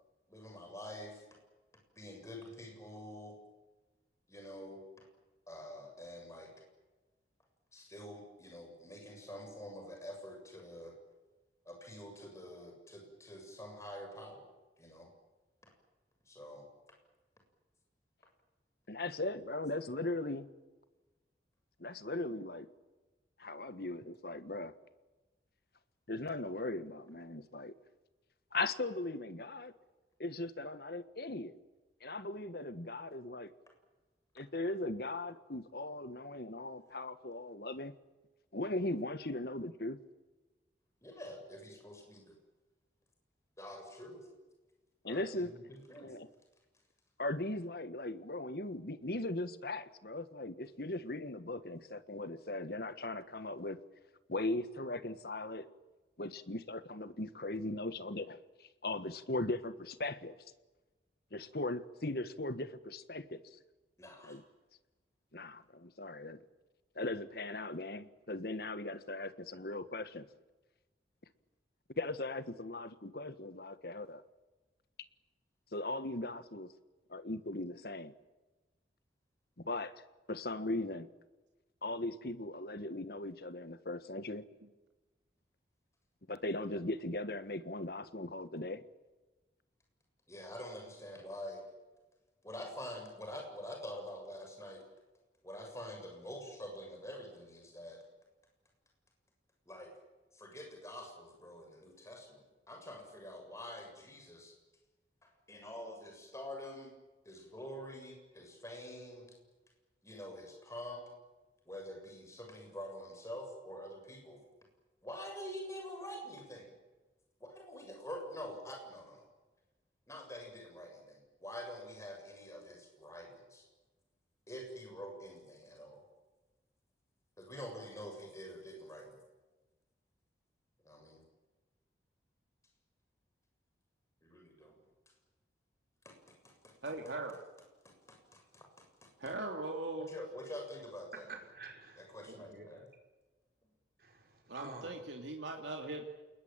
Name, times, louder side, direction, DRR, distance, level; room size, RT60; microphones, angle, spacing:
voice 1, 0.3-1.2 2.0-3.4 4.3-4.8 5.5-6.5 7.7-10.9 11.7-14.5 14.8-15.1 16.3-16.7 19.0-19.4 41.0-42.4 43.6-44.3 45.1-46.2 64.0-64.4 90.3-91.6 92.4-94.8 95.4-98.0 99.7-99.9 100.3-104.5 105.2-107.0 107.3-109.3 110.0-111.0 111.7-114.4 115.0-116.7 117.4-119.3 120.1-123.7 124.5-126.0 127.4-129.2 130.8-131.2 134.2-134.8 136.0-136.8 137.8-139.1 140.0-141.3 142.0-142.9, equal, 15° left, 2 dB, 7.3 m, -47 dB
voice 2, 18.9-20.5 21.8-22.7 23.4-24.7 26.1-27.7 28.5-29.7 30.2-31.6 32.0-33.5 34.3-37.9 38.5-40.0 45.0-45.5 46.0-46.3 47.2-53.8 54.3-55.7 56.2-60.4 61.3-63.4 64.2-64.4 65.3-66.4 66.9-70.3 72.0-74.2 75.7-76.7 77.1-78.1 79.6-81.1 81.8-84.5 86.3-88.8, left 2 dB, 55° left, 12 dB, 1.5 m, -39 dB
voice 3, 136.8-137.4 139.2-140.1 144.5-146.1, right 2 dB, 85° right, 2 dB, 2.7 m, -40 dB
voice 4, 141.3-142.8 144.0-144.9, right 3 dB, 55° right, 2 dB, 5.5 m, -50 dB
28.0 x 21.0 x 9.1 m, 1.2 s
head